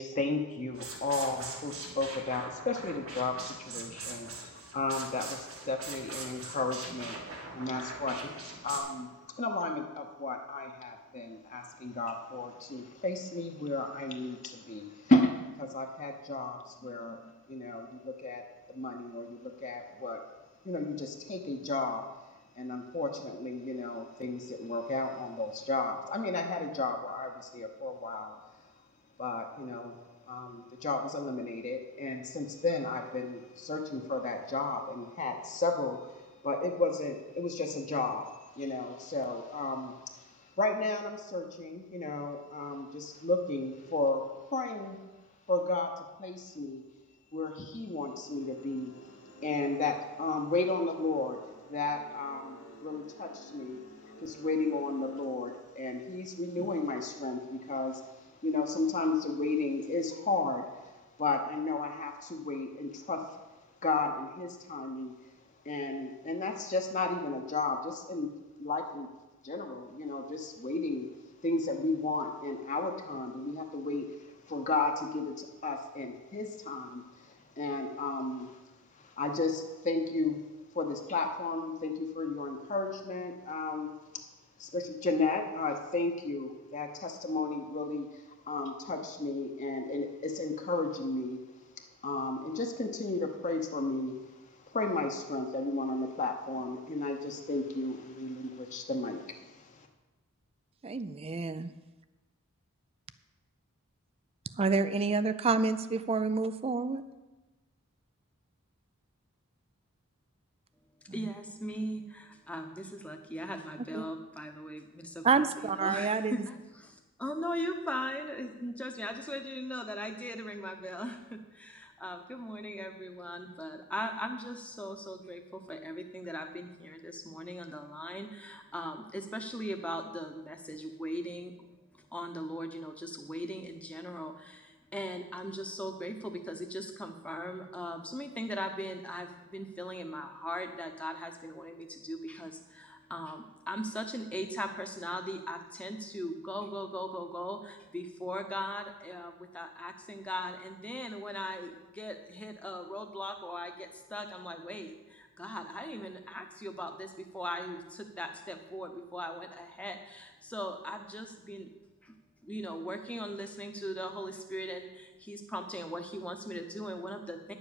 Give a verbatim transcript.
thank you all who spoke about, especially the job situation. Um, that was definitely an encouragement, and that's what um, it's in alignment of what I have been asking God for, to place me where I need to be. Because I've had jobs where, you know, you look at the money, or you look at what, you know, you just take a job, and unfortunately, you know, things didn't work out on those jobs. I mean, I had a job where I was there for a while, but, you know, um, the job was eliminated, and since then I've been searching for that job and had several, but it wasn't, it was just a job, you know, so um, right now I'm searching, you know, um, just looking for, praying for God to place me where He wants me to be, and that um, wait on the Lord, that um, really touched me, just waiting on the Lord, and He's renewing my strength, because you know, sometimes the waiting is hard, but I know I have to wait and trust God and His timing. And and that's just not even a job, just in life in general, you know, just waiting things that we want in our time, but we have to wait for God to give it to us in His time. And um, I just thank you for this platform. Thank you for your encouragement. Um, especially Jeanette, uh, thank you. That testimony really Um, touched me, and, and it's encouraging me. Um, and just continue to pray for me, pray my strength, everyone on the platform. And I just thank you and relinquish the mic. Amen. Are there any other comments before we move forward? Yes, me. Um, this is Lucky. I had my bell, by the way. Mister I'm sorry, I didn't. Oh, no, you're fine. Trust me, I just wanted you to know that I did ring my bell. um, good morning, everyone. But I, I'm just so, so grateful for everything that I've been hearing this morning on the line, um, especially about the message, waiting on the Lord, you know, just waiting in general. And I'm just so grateful because it just confirmed um, so many things that I've been, I've been feeling in my heart that God has been wanting me to do, because Um, I'm such an A-type personality. I tend to go, go, go, go, go before God uh, without asking God. And then when I get hit a roadblock or I get stuck, I'm like, wait, God, I didn't even ask you about this before I took that step forward, before I went ahead. So I've just been, you know, working on listening to the Holy Spirit, and He's prompting what He wants me to do. And one of the things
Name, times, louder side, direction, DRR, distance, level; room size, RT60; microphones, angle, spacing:
voice 1, 0.0-9.1 9.4-18.4 18.7-20.2 20.6-22.0 22.6-28.3 29.2-29.9 30.3-36.1 36.4-45.0 45.5-46.8 47.3-48.9 49.4-51.4 51.7-52.6 52.8-53.8 54.2-60.6 61.2-63.2 63.8-65.1 65.6-68.3 68.6-69.1 69.4-71.1 71.4-78.6 78.9-80.4 80.7-84.2 84.6-88.2 88.5-91.4 92.0-94.2 94.6-99.9, left 3 dB, 35° left, 3 dB, 0.8 m, -33 dB
sound 1, 0.7-8.8, right 3 dB, 70° right, 2.2 m, -42 dB
sound 2, 48.4-55.3, equal, 75° left, 2.2 m, -52 dB
voice 2, 100.8-101.7 104.6-107.0 111.2-111.3 113.9-114.1 115.2-116.5, right 4 dB, 25° right, 14 dB, 0.4 m, -29 dB
voice 3, 111.1-131.5 132.1-161.7 162.0-162.1 162.4-167.5, equal, 5° left, 4 dB, 0.9 m, -39 dB
10.0 x 7.2 x 6.9 m, 1.1 s
head